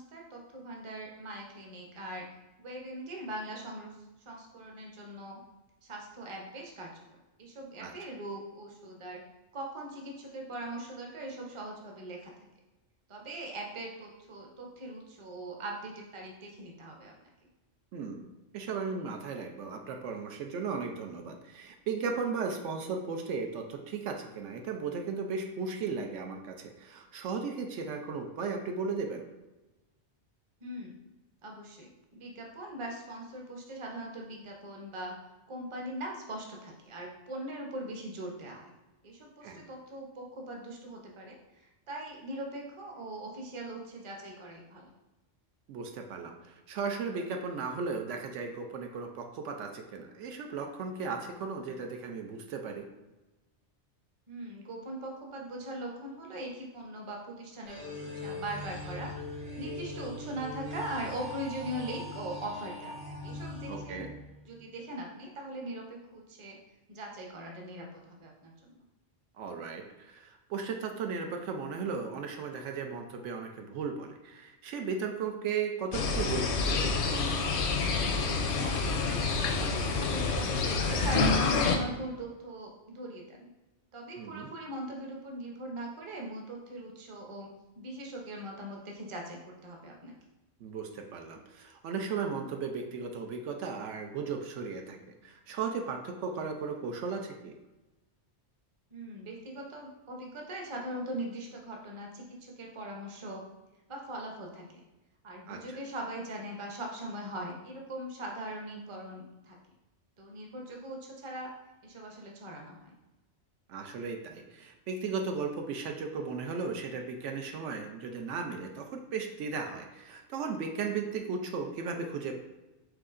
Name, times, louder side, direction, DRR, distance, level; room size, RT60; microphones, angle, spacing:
voice 1, 0.0-2.3 2.6-3.9 4.2-5.4 5.8-9.2 9.5-12.3 13.1-17.3 30.6-31.0 31.4-35.1 35.5-38.7 39.0-44.9 54.3-63.0 63.2-64.1 64.5-66.6 66.9-68.8 78.6-83.5 83.9-87.5 87.7-90.1 98.9-103.4 103.9-104.8 105.2-109.6 110.2-111.5 111.8-112.9, right 1 dB, 30° right, 0 dB, 0.6 m, -41 dB
voice 2, 17.9-18.3 18.5-29.2 39.4-39.7 45.7-52.9 63.7-64.1 69.4-77.0 84.2-84.5 90.6-97.5 105.5-105.8 113.7-122.3, right 5 dB, 85° right, 3 dB, 0.9 m, -36 dB
sound 1, 57.6-64.6, left 1 dB, 70° right, 2.0 m, -41 dB
sound 2, 75.9-81.8, left 4 dB, 75° left, 0.8 m, -28 dB
4.8 x 3.6 x 2.5 m, 1.0 s
omnidirectional pair, 1.2 m